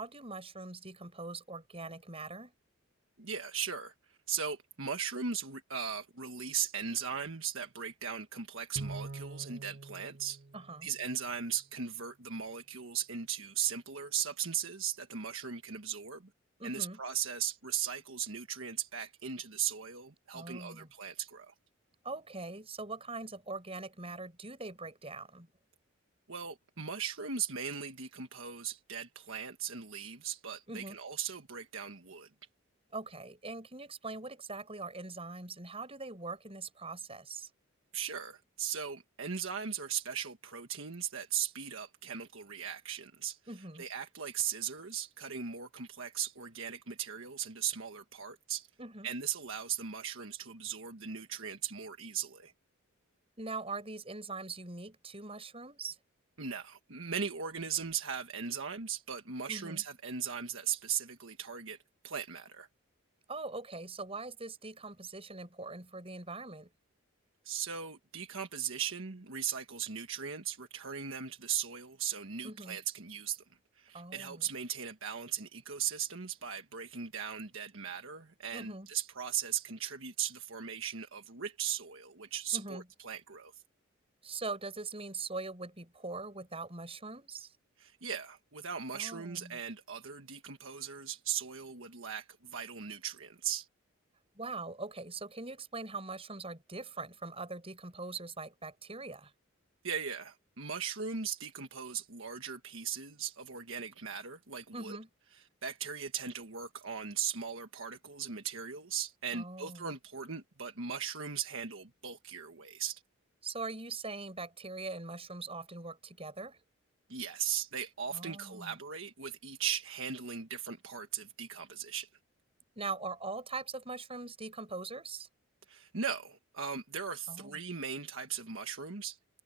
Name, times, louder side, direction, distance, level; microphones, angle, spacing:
voice 1, 0.0-2.5 10.5-10.9 16.6-17.0 20.3-20.9 22.0-25.5 30.7-31.0 32.9-37.5 43.5-43.8 48.8-49.1 53.4-56.0 59.5-59.8 63.3-66.7 72.4-72.8 73.9-74.5 78.5-78.9 82.5-82.8 84.2-87.5 88.9-89.6 94.3-99.3 104.7-105.1 109.3-110.0 113.4-116.6 118.1-118.8 122.8-125.3 127.3-127.6, right 3 dB, 25° right, 7.9 m, -42 dB
voice 2, 3.2-10.4 10.8-16.3 16.6-21.5 26.3-32.3 37.9-43.4 43.8-48.7 49.0-52.5 56.4-61.8 62.0-62.7 67.4-73.4 73.8-83.5 87.8-93.7 99.8-105.0 105.3-113.0 117.1-122.1 125.7-129.2, right 8 dB, 65° right, 1.4 m, -38 dB
Bowed string instrument, 8.8-11.4, right 3 dB, 45° right, 0.9 m, -45 dB
head